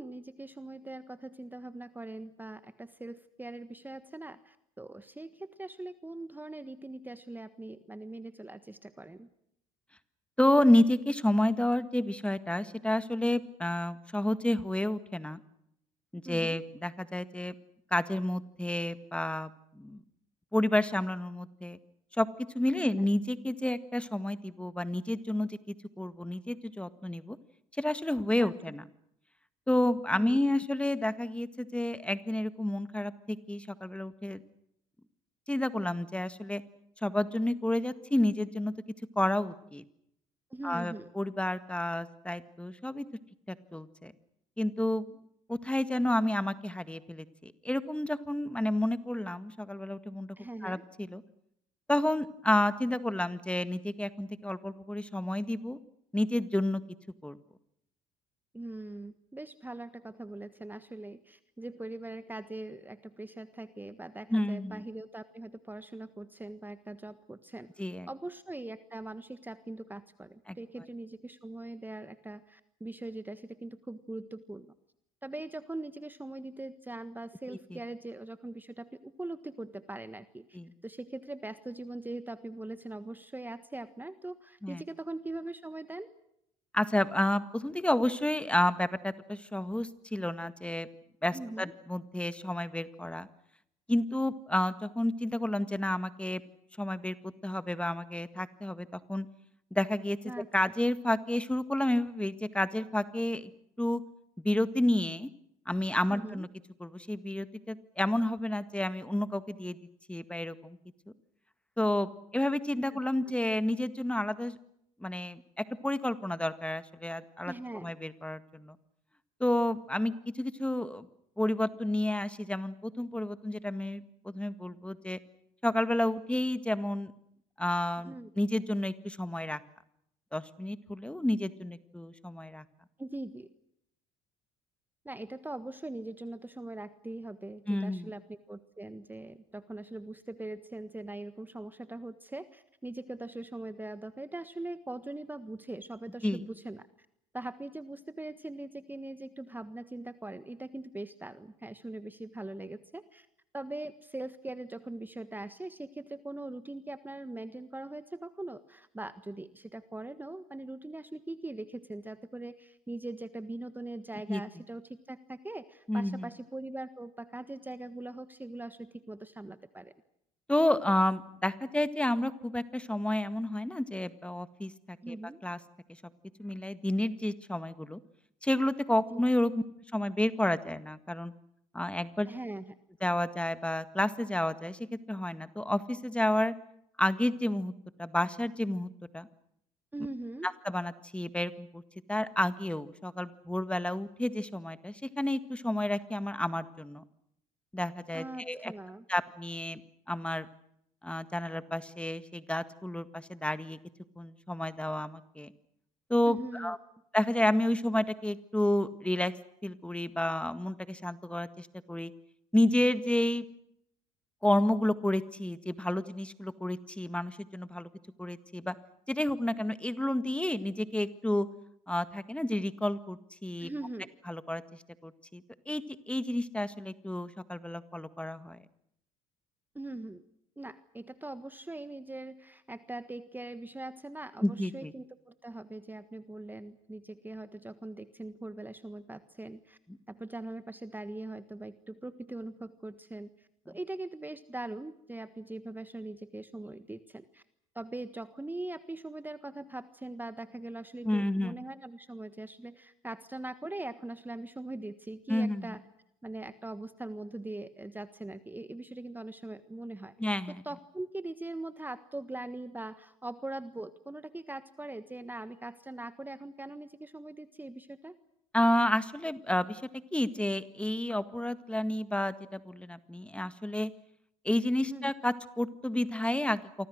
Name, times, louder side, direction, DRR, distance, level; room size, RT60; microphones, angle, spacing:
voice 1, 0.0-9.3 16.2-16.6 22.7-23.0 28.4-28.5 30.1-30.4 40.5-41.1 50.4-50.8 58.5-67.7 68.1-74.7 75.2-80.6 80.8-86.1 91.3-91.7 100.2-100.7 106.1-106.5 112.9-113.0 117.4-118.0 128.0-128.3 133.0-133.5 135.0-146.9 147.3-153.3 153.5-169.9 175.0-175.4 179.1-179.2 182.3-182.7 189.9-190.5 198.1-199.0 206.3-206.8 223.6-224.1 229.7-230.2 230.6-239.8 240.1-247.4 247.7-255.8 256.2-260.1 260.6-268.1 274.8-275.1, right 2 dB, 10° right, 12 dB, 1.5 m, -42 dB
voice 2, 10.4-15.4 16.1-17.5 17.9-19.5 19.8-20.0 20.5-21.8 22.2-27.4 27.8-28.8 29.7-34.4 35.5-36.6 37.0-38.8 39.2-39.8 40.6-43.1 43.5-44.1 44.6-45.2 45.5-51.2 51.9-55.8 56.1-56.8 57.2-57.4 64.3-64.8 67.8-68.1 70.5-70.6 77.5-77.8 80.5-80.7 84.6-84.8 86.7-90.9 91.2-93.3 93.9-96.4 96.8-99.3 99.7-100.2 100.5-103.5 103.8-104.0 104.4-105.3 105.7-106.5 106.8-109.8 110.1-110.8 111.8-114.6 115.0-118.8 119.4-121.1 121.4-125.2 125.6-127.1 127.6-129.6 130.3-132.7 137.7-138.1 146.2-146.4 164.3-164.4 165.9-166.3 170.5-175.2 175.4-175.6 176.4-178.0 178.4-179.5 179.9-181.3 181.7-182.3 183.0-184.8 185.1-186.5 187.0-187.7 188.0-189.3 190.4-191.8 192.1-197.0 197.7-198.7 199.1-199.8 200.1-200.5 201.0-203.8 204.2-205.5 206.1-206.8 207.1-209.3 209.6-212.1 212.5-213.4 214.4-217.9 218.2-218.7 219.1-221.5 221.9-223.7 224.3-224.6 225.0-228.6 234.4-234.9 251.1-251.6 255.3-255.8 260.2-260.6 268.5-269.8 270.1-273.9 274.5-276.9, left 1 dB, 5° left, 12 dB, 1.8 m, -30 dB
28.5 x 25.0 x 6.4 m, 0.75 s
hypercardioid pair, 65°, 16 cm